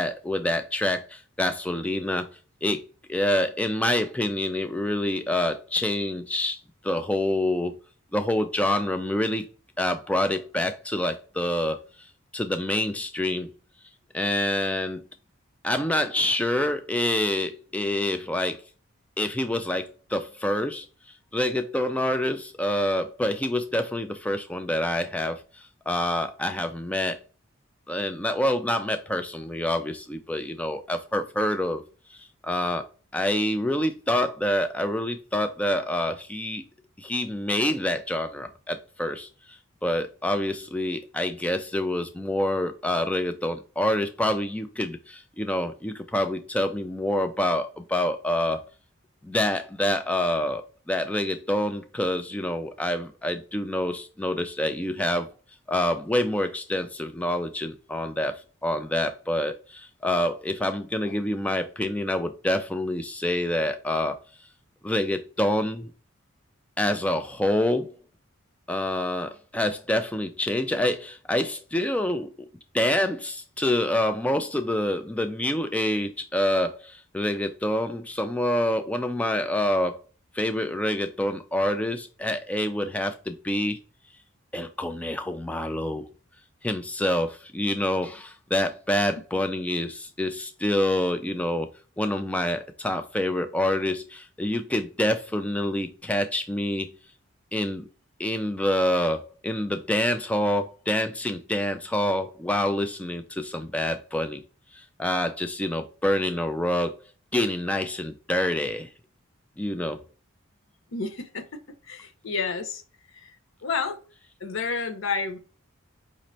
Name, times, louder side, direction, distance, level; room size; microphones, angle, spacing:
voice 1, 0.0-2.3 2.6-2.8 3.1-6.6 6.8-7.7 8.1-9.4 9.8-12.1 12.3-13.5 14.1-15.0 15.6-18.6 19.2-20.9 21.3-27.2 27.9-31.8 32.1-32.9 33.1-36.6 37.0-48.6 49.2-55.3 55.7-64.2 64.8-65.9 66.8-67.9 68.7-72.3 72.7-80.0 80.3-83.8 84.5-86.0 86.6-91.7 92.0-96.9 97.5-97.8 98.2-104.4 104.7-107.0 107.3-108.9 109.6-110.0, left 1 dB, 5° left, 0.3 m, -27 dB
voice 2, 110.9-111.6 111.9-112.8 113.1-113.4 113.6-114.0 114.4-115.4, left 4 dB, 65° left, 0.6 m, -30 dB
5.1 x 3.1 x 2.6 m
head